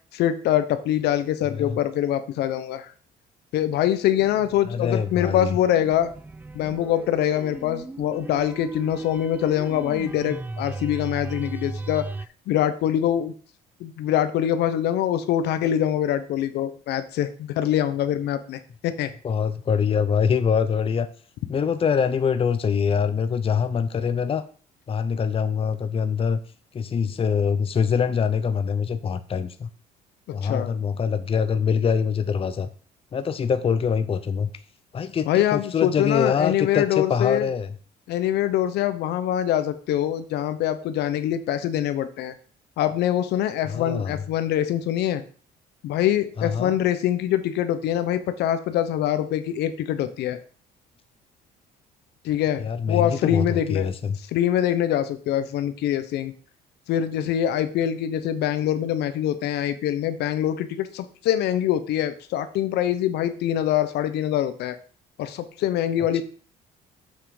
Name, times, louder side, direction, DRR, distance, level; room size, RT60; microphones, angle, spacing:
voice 1, 0.1-2.9 3.5-6.1 6.5-12.1 12.5-13.3 13.8-19.1 30.3-30.7 35.3-37.5 38.1-42.3 42.8-45.2 45.8-50.4 52.2-53.9 54.3-56.3 56.9-64.8 65.2-66.2, left 11 dB, 80° left, 11 dB, 1.0 m, -24 dB
sound 1, 4.2-12.3, right 3 dB, 10° right, 0.4 m, -37 dB
voice 2, 4.7-5.5 19.2-21.1 21.5-24.4 24.9-26.4 26.7-29.7 30.3-32.7 33.1-34.5 34.9-37.7 43.7-44.2 46.4-46.7 52.6-54.2, left 6 dB, 35° left, 10 dB, 0.8 m, -24 dB
7.5 x 5.8 x 5.0 m, 0.42 s
cardioid pair, 110°, 17 cm